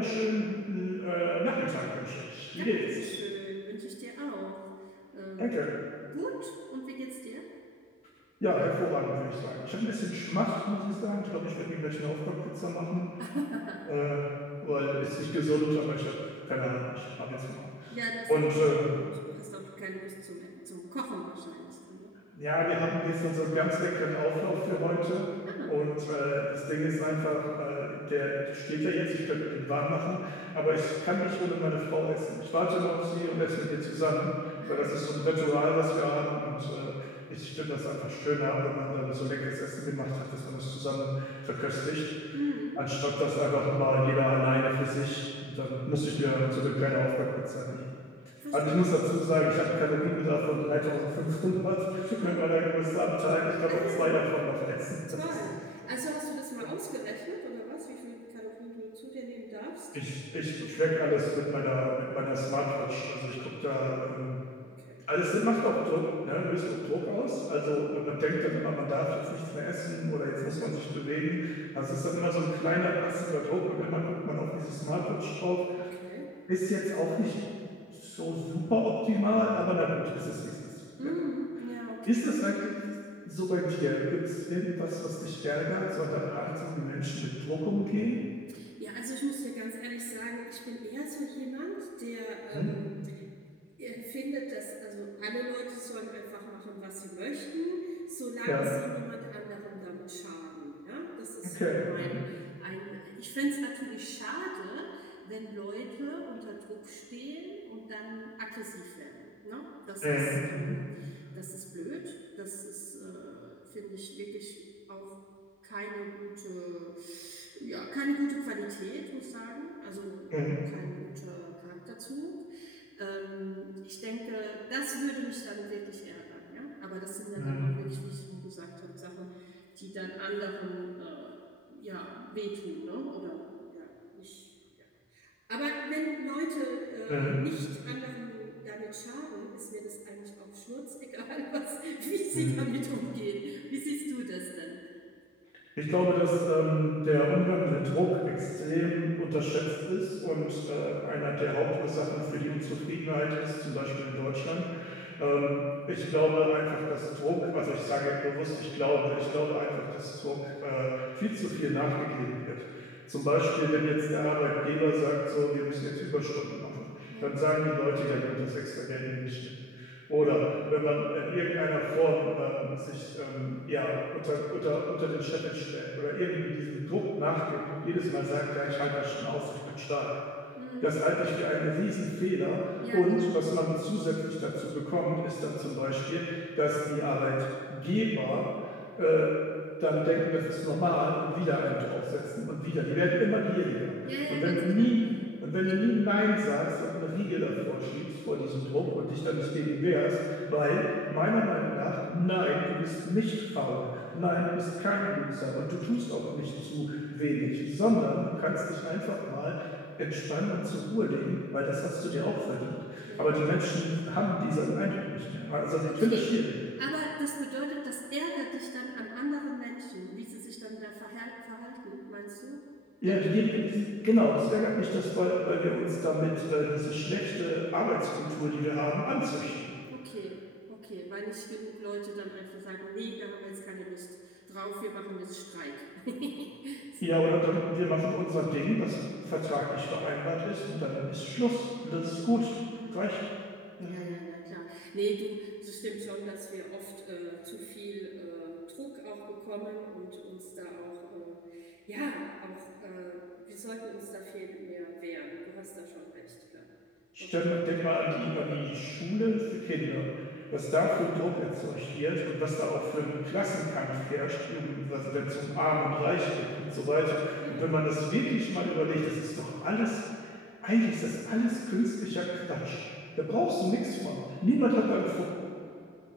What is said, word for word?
äh, nach dem Zeitpunkt. Wie geht's? Ja, schön. Wünsche ich dir auch. Ähm, Danke. Gut. Und wie geht's dir? Ja, hervorragend, würde ich sagen. Ich habe ein bisschen Schmacht, muss ich sagen. Ich glaube, ich werde mir gleich eine Aufbackpizza machen. äh, weil es nicht gesund, aber ich habe keine Ahnung. Ich habe jetzt mal. Ja, das und, ist äh, du hast auch keine Lust zum, zum Kochen wahrscheinlich. Ja, wir haben jetzt unseren ganz leckeren Auflauf für heute. Und äh, das Ding ist einfach, äh, der steht ja jetzt, ich könnte den warm machen, aber ich kann nicht ohne meine Frau essen. Ich warte noch auf sie und esse mit ihr zusammen, weil das ist so ein Ritual, was wir haben. Und äh, ich finde das einfach schöner, wenn man dann so leckeres Essen gemacht hat, dass man das zusammen verköstigt, mhm. anstatt das einfach mal jeder alleine für sich. Dann muss ich mir so eine kleine Aufbackpizza nehmen. Also ich muss dazu sagen, ich habe einen Kalorienbedarf von dreitausendfünfhundert mit meiner größten Anteil. Ich kann auch zwei davon noch essen. Toll. Also hast du das mal ausgerechnet oder was? Wie viele Kalorien du zu dir nehmen darfst? Ich, ich, ich track alles mit meiner, mit meiner Smartwatch. Also ich gucke da, ähm, alles macht auch Druck, ne? Löst auch Druck aus. Also man denkt dann immer, man darf jetzt nichts mehr essen oder jetzt muss man sich bewegen. Also es ist dann immer so ein kleiner passiver Druck und immer guckt man auf diese Smartwatch drauf. Okay. Ist jetzt auch nicht so super optimal, aber damit ist es nichts. Mm, ja, okay. Ist es eigentlich so bei dir? Gibt es irgendwas, was dich ärgert, so eine Art, wie Menschen mit Druck umgehen? Ja, also ich muss dir ganz ehrlich sagen, ich bin eher so jemand, der ähm, hm? findet, dass also alle Leute sollen einfach machen, was sie möchten, solange ja. sie niemand anderem damit schaden. Ja? Das ist okay. so mein, ein, ich finde es natürlich schade, wenn Leute unter Druck stehen und dann aggressiv werden. Ne? Das, äh. ist, das ist blöd, das ist, äh, finde ich, wirklich auch keine gute, ja, keine gute Qualität, muss ich sagen, also äh. kein guter Charakterzug. Ähm, ich denke, das würde mich dann wirklich ärgern, ja? Aber das sind dann äh. auch wirklich, wie ich schon gesagt habe, Sachen, die dann anderen äh, ja, wehtun, ne? Oder ja, nicht. Aber wenn Leute äh, mhm. nicht anderen damit schaden, ist mir das eigentlich auch schnurzegal, was, wie sie damit umgehen. Wie siehst du das denn? Ich glaube, dass ähm, der Umgang mit Druck extrem unterschätzt ist und äh, einer der Hauptursachen für die Unzufriedenheit ist, zum Beispiel in Deutschland. Ähm, ich glaube einfach, dass Druck, also ich sage bewusst, ich glaube, ich glaube einfach, dass Druck äh, viel zu viel nachgegeben wird. Zum Beispiel, wenn jetzt der Arbeitgeber sagt, so, wir müssen jetzt Überstunden machen, dann sagen die Leute, ja, das extra Geld nicht. Oder wenn man in irgendeiner Form äh, sich ähm, ja, unter, unter, unter den Scheffel stellt oder irgendwie diesem Druck nachgibt und jedes Mal sagt, ja, ich halte das schon aus, ich bin stark. Das halte ich für einen riesen Fehler. Ja. Und was man zusätzlich dazu bekommt, ist dann zum Beispiel, dass die Arbeitgeber äh, dann denken, das ist normal und wieder einen draufsetzen und wieder. Die werden immer gieriger. Ja, und, wenn du nie, und wenn du nie Nein sagst und eine Riegel davor schiebst vor diesem Druck und dich dann nicht gegen wehrst, weil meiner Meinung nach, nein, du bist nicht faul, nein, du bist kein Loser und du tust auch nicht zu wenig, sondern du kannst dich einfach mal entspannen und zur Ruhe legen, weil das hast du dir auch verdient. Aber die Menschen haben diesen Eindruck nicht mehr. Also ich finde das schwierig. Aber das bedeutet, das ärgert dich dann an anderen Menschen, wie sie sich dann da verhalten, meinst du? Ja, die, genau, das ärgert mich, das, weil, weil wir uns damit äh, diese schlechte Arbeitskultur, die wir haben, anzüchten. Okay, okay, weil nicht genug Leute dann einfach sagen, nee, da haben wir jetzt keine Lust drauf, wir machen jetzt Streik. Ja, oder dann, wir machen unser Ding, das vertraglich vereinbart ist, und dann ist Schluss. Und das ist gut, reicht. Ja, ja, ja, klar. Nee, du, es stimmt schon, dass wir oft äh, zu viel äh, Druck auch bekommen und uns da auch, äh, ja, auch, äh, wir sollten uns da viel mehr wehren. Du hast da schon recht. Ja. Stell dir mal an die, an die Schule für Kinder, was da für Druck erzeugt wird und was da auch für einen Klassenkampf herrscht, also wenn es um Arm und Reich geht und so weiter. Und wenn man das wirklich mal überlegt, das ist doch alles, eigentlich ist das alles künstlicher Quatsch. Da brauchst du nichts von. Niemand hat da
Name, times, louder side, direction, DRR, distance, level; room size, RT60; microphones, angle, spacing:
voice 1, 0.0-2.8 5.4-5.7 8.4-13.1 13.9-14.3 14.6-16.1 16.5-18.0 18.3-18.9 22.3-25.3 25.7-42.4 42.8-47.9 48.5-55.0 59.9-64.4 65.1-75.9 76.5-77.3 77.9-80.6 81.0-81.1 82.1-82.7 83.3-88.2 92.5-92.7 98.5-98.7 101.5-102.2 110.0-110.8 120.3-120.6 127.4-127.6 137.1-137.3 142.3-142.5 145.8-169.4 169.8-180.1 180.8-187.4 187.7-189.3 189.8-194.0 194.3-209.7 210.0-216.5 223.0-223.8 224.0-229.7 237.0-239.0 239.3-242.5 242.9-243.2 243.8-243.9 257.1-270.3 270.6-272.8 273.2-275.2, equal, 35° left, -5 dB, 2.2 m, -30 dB
voice 2, 2.6-5.5 6.1-7.5 13.2-13.9 14.7-15.1 17.9-22.1 25.5-25.7 34.6-34.9 42.3-42.8 48.4-48.6 52.2-52.5 53.7-54.1 55.2-59.9 60.6-61.0 63.8-64.2 64.6-65.0 67.5-67.9 76.0-76.3 81.0-82.6 88.5-93.3 93.8-110.0 110.4-114.6 114.9-115.1 115.6-120.3 120.7-131.4 131.7-134.5 134.8-134.9 135.1-145.0 163.7-163.9 167.1-167.4 170.2-170.4 170.8-170.9 180.6-180.9 182.8-183.4 194.0-194.9 195.8-195.9 198.7-199.0 208.0-208.5 213.1-213.4 213.7-213.8 214.0-214.1 215.9-216.3 216.8-222.6 223.0-223.2 229.8-230.4 230.7-237.2 237.5-237.6 240.8-241.1 241.9-242.3 242.7-243.0 243.8-256.7 257.2-257.8 258.1-258.3 262.8-263.2 267.4-267.7, right 2 dB, 55° right, -8 dB, 2.4 m, -39 dB
21.0 x 12.5 x 3.9 m, 2.3 s
head